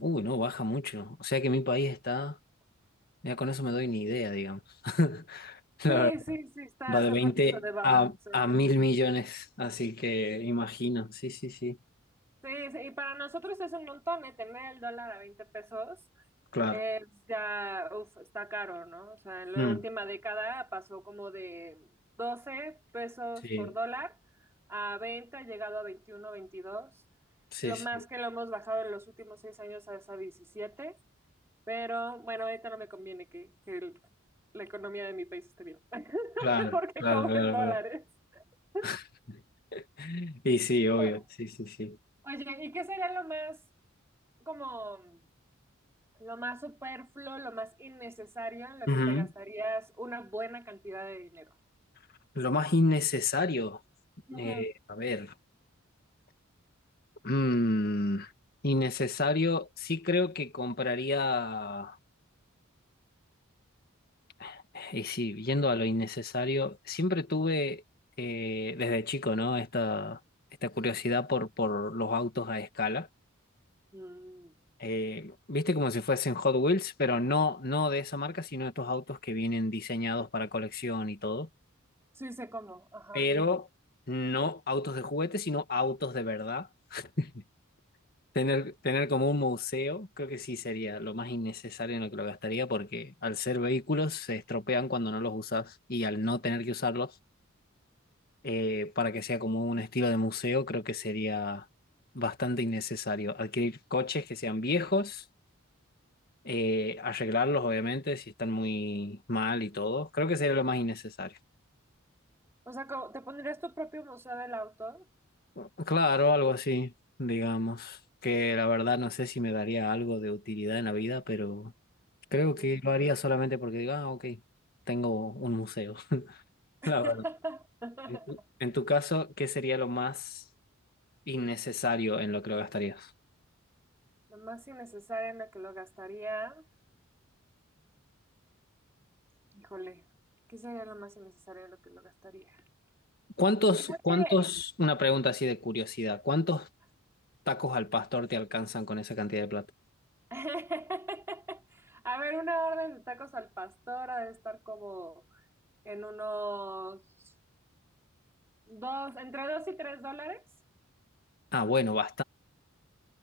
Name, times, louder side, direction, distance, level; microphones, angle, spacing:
voice 1, 0.0-2.4 3.2-6.1 6.9-11.8 16.5-16.8 19.6-19.8 23.5-23.7 27.5-27.8 36.4-36.7 37.0-37.7 38.8-39.0 39.3-39.4 39.7-42.0 48.9-49.3 52.4-53.8 54.3-55.3 57.2-58.3 58.6-62.0 64.4-67.8 68.2-70.2 70.6-73.1 74.8-81.5 83.1-83.7 84.1-87.3 88.3-97.1 98.4-101.6 102.1-105.2 106.4-111.3 115.6-116.9 117.2-121.7 122.3-124.4 124.9-126.4 126.9-127.2 128.1-130.4 131.3-133.1 143.4-146.7 147.5-149.7 161.5-162.2, left 2 dB, 50° left, 2.0 m, -30 dB
voice 2, 5.9-8.7 12.4-16.0 16.7-21.9 22.2-24.2 24.7-27.0 27.6-31.0 31.7-34.0 34.5-38.0 38.3-38.4 38.7-38.9 41.0-41.2 42.2-43.6 44.5-45.3 46.2-51.5 54.3-54.7 73.9-74.5 82.2-83.3 112.7-115.0 122.6-122.9 126.8-128.3 134.3-136.6 139.5-140.1 140.5-142.6 143.9-144.4 150.3-155.2 155.8-157.3 158.7-160.4, right 1 dB, 15° right, 4.0 m, -38 dB
head